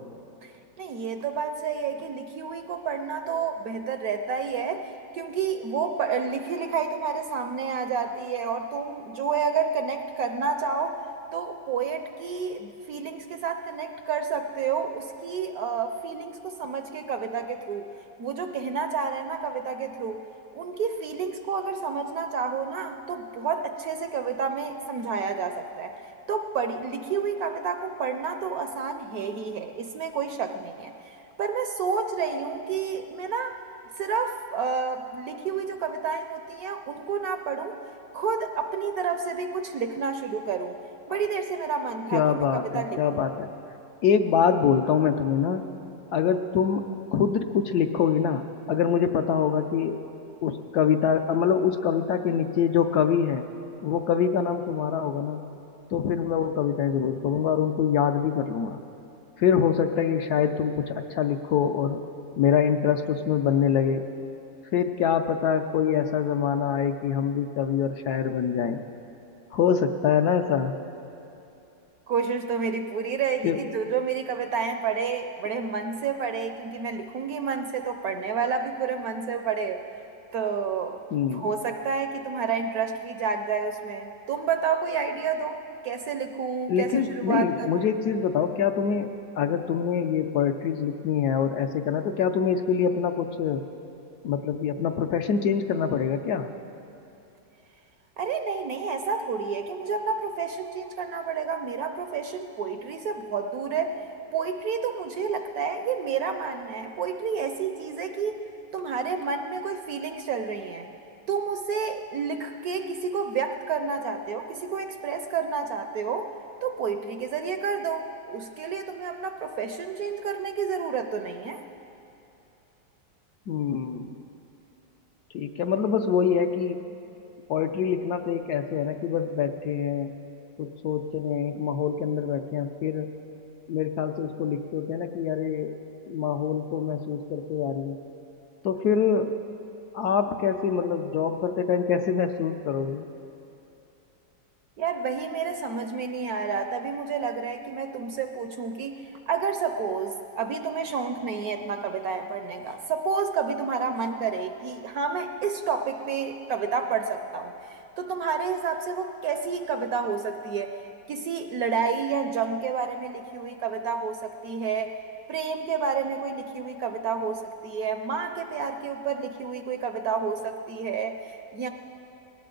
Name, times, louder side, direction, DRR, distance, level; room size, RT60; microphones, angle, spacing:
voice 1, 0.8-4.9 5.1-11.0 11.3-17.9 18.2-20.2 20.5-25.9 26.3-33.6 34.0-37.8 38.1-40.7 41.1-43.2 72.1-79.8 80.3-81.0 81.3-85.6 85.8-87.9 98.2-104.0 104.3-108.4 108.7-110.9 111.3-116.3 116.6-121.6 144.8-160.8 161.1-165.0 165.3-171.7, right 6 dB, 65° right, 7 dB, 1.0 m, -30 dB
voice 2, 42.1-43.5 44.0-45.6 46.1-46.8 47.1-50.0 50.4-53.4 53.8-55.4 55.9-58.8 59.4-62.0 62.4-64.0 64.7-68.8 69.5-70.7 73.4-73.6 81.1-81.5 86.7-93.6 94.2-96.5 123.5-124.1 125.3-126.8 127.5-130.1 130.6-133.1 133.7-135.7 136.1-138.0 138.6-139.3 139.9-143.1, left 7 dB, 70° left, 7 dB, 1.0 m, -25 dB
19.5 x 18.0 x 3.8 m, 2.8 s
omnidirectional pair, 2.0 m